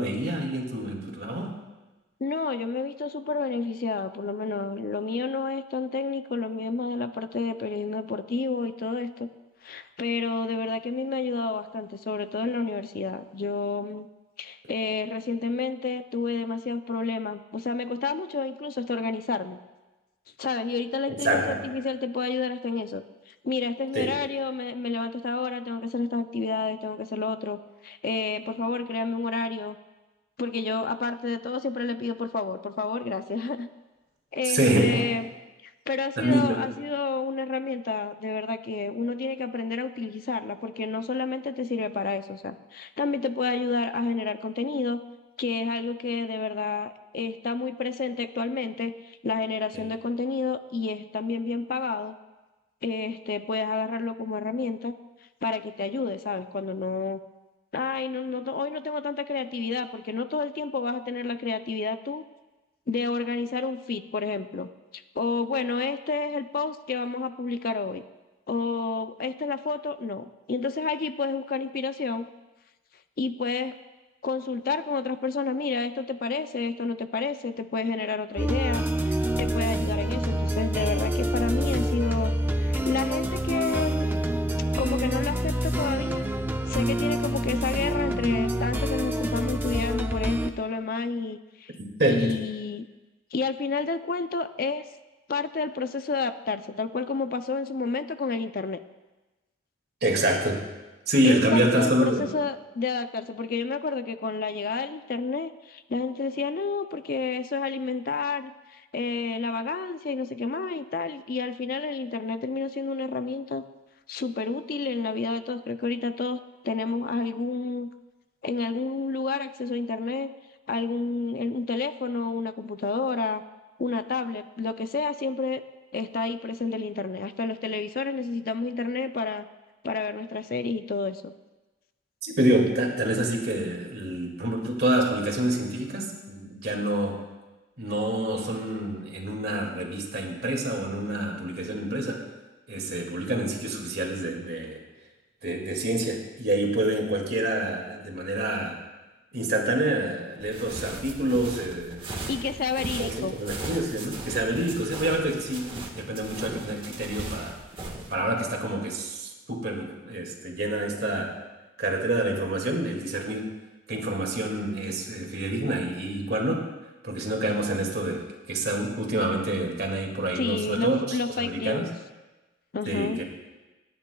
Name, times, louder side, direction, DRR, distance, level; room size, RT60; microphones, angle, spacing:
voice 1, 0.0-1.6 21.1-21.6 23.9-24.2 34.5-35.1 36.2-36.7 92.0-92.3 100.0-100.6 101.1-102.3 132.2-137.2 137.8-142.3 142.7-144.8 145.4-148.8 149.3-152.3 152.8-157.5 158.1-161.3 161.8-163.5 163.9-166.7 167.0-171.9 172.9-173.2, right 1 dB, 55° right, 1 dB, 2.1 m, -27 dB
voice 2, 2.2-9.3 9.6-14.1 14.4-19.6 20.4-29.8 30.4-33.7 34.3-35.2 35.9-45.0 45.4-52.1 52.8-54.9 55.4-57.2 57.7-62.2 62.9-68.0 68.5-72.3 73.2-73.7 74.2-82.3 82.6-84.1 84.8-86.3 86.7-91.7 92.1-92.9 93.3-94.8 95.3-98.8 101.2-113.6 114.1-116.4 116.6-117.9 118.4-120.3 120.7-123.4 123.8-125.6 125.9-129.5 129.8-131.3 152.3-153.4 170.3-171.9 172.7-173.2, left 4 dB, 50° left, 11 dB, 0.4 m, -30 dB
sound 1, 78.4-90.5, right 1 dB, 10° right, 0.5 m, -27 dB
sound 2, 150.4-158.1, right 2 dB, 25° right, 1.4 m, -38 dB
28.0 x 10.0 x 2.3 m, 1.1 s
head